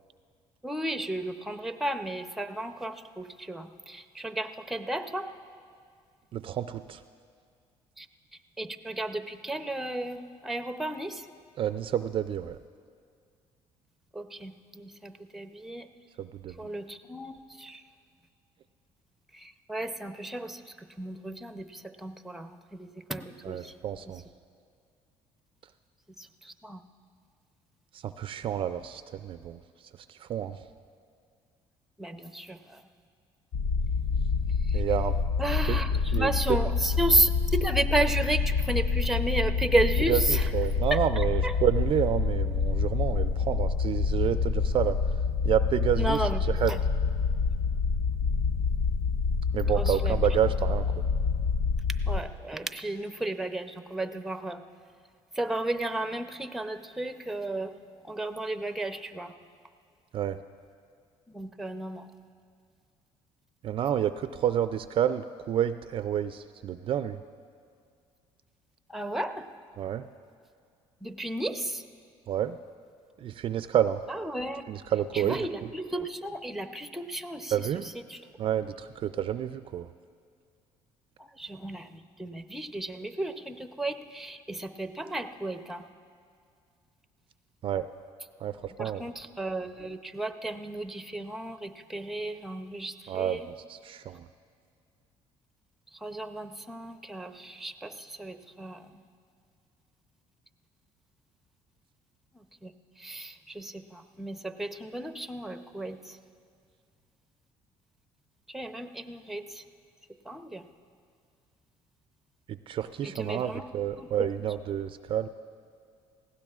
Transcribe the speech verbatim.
Oui, oui, je le prendrai pas, mais ça va encore, je trouve, tu vois. Tu regardes pour quelle date, toi? Le trente août. Et tu regardes depuis quel euh, aéroport, Nice? Euh, Nice Abu Dhabi, ouais. Ok, Nice Abu Dhabi Nice Abu pour Dhabi. le trente. Ouais, c'est un peu cher aussi parce que tout le monde revient début septembre pour la rentrée des écoles et tout Ouais, je aussi. pense, hein. Ici, c'est surtout ça, hein. C'est un peu chiant là leur système, mais bon, ils savent ce qu'ils font, hein. Bah, bien sûr. Et il y a un. Tu vois, si, on, si, on, s- si t'avais pas juré que tu prenais plus jamais euh, Pegasus, Pegasus, ouais. Non, non, mais je peux annuler, hein, mais mon jurement et le prendre, hein. C'était- J'allais te dire ça là. Il y a non, Pegasus non, et mais Jihad. Mais bon, trop t'as aucun flemme. bagage, t'as rien quoi. Ouais, et puis il nous faut les bagages, donc on va devoir. euh, ça va revenir à un même prix qu'un autre truc euh, en gardant les bagages, tu vois. Ouais. Donc, euh, non, non. Il y en a un où il y a que trois heures d'escale, Kuwait Airways. Ça doit être bien lui. Ah ouais? Ouais. Depuis Nice? Ouais. Il fait une escale, hein. Ah ouais. Une escale au Tu vois, Koweït et il a tout. plus d'options. Il a plus d'options T'as aussi, ce vu? site, je trouve. Ouais, des trucs que t'as jamais vu quoi. Je, on l'a- de ma vie, je l'ai jamais vu, le truc de Koweït. Et ça peut être pas mal, Koweït, hein. Ouais. Ouais, Par franchement. contre, euh, tu vois, terminaux différents, récupérer, Ouais, réenregistrer, non, ça c'est chiant. trois heures vingt-cinq, euh, je sais pas si ça va être... euh, ok, je sais pas. Mais ça peut être une bonne option, euh, Koweït. Tu vois, il y a même Emirates. C'est dingue. Et Turquie, Il il y te en a met un avec vraiment... euh, ouais, une heure d'escale.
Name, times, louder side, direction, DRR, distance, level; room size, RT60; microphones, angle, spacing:
voice 1, 0.6-5.3 8.0-8.1 8.6-11.3 14.1-15.9 16.6-17.8 19.3-23.8 24.0-24.1 26.2-26.8 32.0-32.8 34.5-34.8 35.4-40.5 40.9-41.5 46.0-46.8 49.7-50.2 52.1-54.6 55.3-57.7 58.0-59.3 61.3-62.1 68.9-69.5 71.0-71.8 74.1-74.6 75.1-78.3 81.2-85.8 88.8-93.5 95.9-99.0 102.3-106.2 108.5-109.6 110.2-110.7 113.0-113.7 114.0-114.1, right 1 dB, ahead, 8 dB, 0.6 m, -33 dB
voice 2, 6.3-7.0 11.6-12.6 16.2-16.5 23.5-24.2 27.9-29.6 30.1-30.6 34.7-35.1 35.7-35.8 36.1-36.3 40.1-45.0 45.4-46.2 46.6-46.7 49.5-51.0 60.1-60.4 63.6-67.2 69.8-70.1 72.3-72.6 73.2-74.0 74.7-75.4 77.5-77.9 78.4-79.9 87.6-87.9 88.4-89.0 93.1-94.3 112.5-115.3, right 10 dB, 45° right, 11 dB, 0.4 m, -29 dB
sound 1, 33.5-52.2, left 5 dB, 60° left, 0.6 m, -27 dB
19.0 x 16.0 x 2.4 m, 2.2 s
cardioid pair, 100°, 12 cm